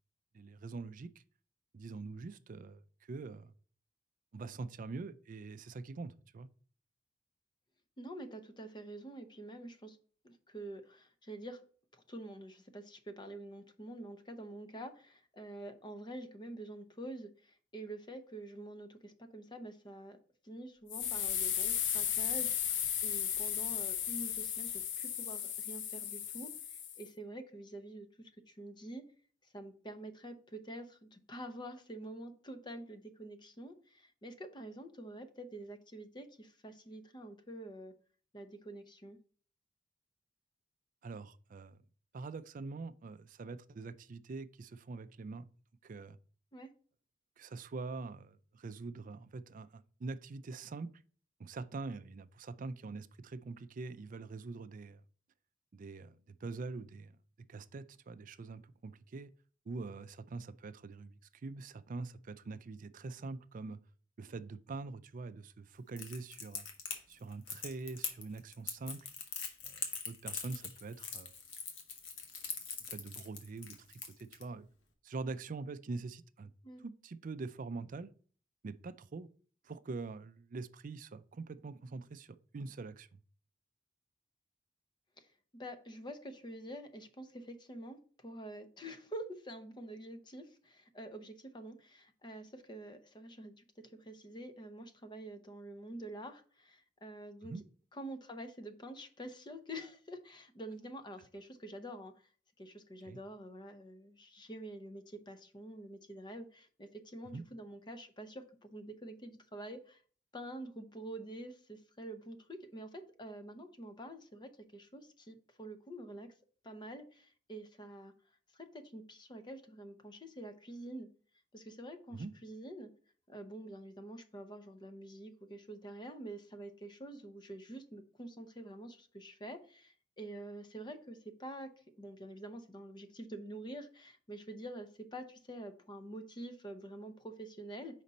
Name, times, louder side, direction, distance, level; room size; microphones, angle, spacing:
voice 1, 0.3-1.1 1.7-2.8 3.1-3.5 4.3-6.5 41.0-41.8 42.1-45.5 45.8-46.2 47.4-50.9 51.4-55.0 55.7-57.2 57.5-59.3 59.7-63.8 64.2-66.7 67.1-69.0 69.6-71.3 72.9-74.7 75.0-76.5 76.8-78.1 78.6-79.3 79.6-83.2 97.4-97.6 103.0-103.2 107.3-107.4 122.1-122.3, right 3 dB, 45° right, 0.4 m, -44 dB
voice 2, 8.0-10.0 10.2-11.6 11.9-20.2 20.4-29.0 29.5-37.9 38.3-39.2 46.5-46.7 76.6-76.8 85.2-85.3 85.5-93.6 93.9-97.5 97.9-102.3 102.6-110.0 110.3-116.3 116.6-118.1 118.5-121.1 121.5-122.9 123.3-131.7 132.0-138.0, right 1 dB, 25° left, 0.7 m, -47 dB
sound 1, 20.9-27.1, left 9 dB, 65° left, 0.6 m, -35 dB
Crackle, 66.0-74.4, left 5 dB, 90° left, 1.2 m, -42 dB
5.1 x 4.2 x 5.3 m
head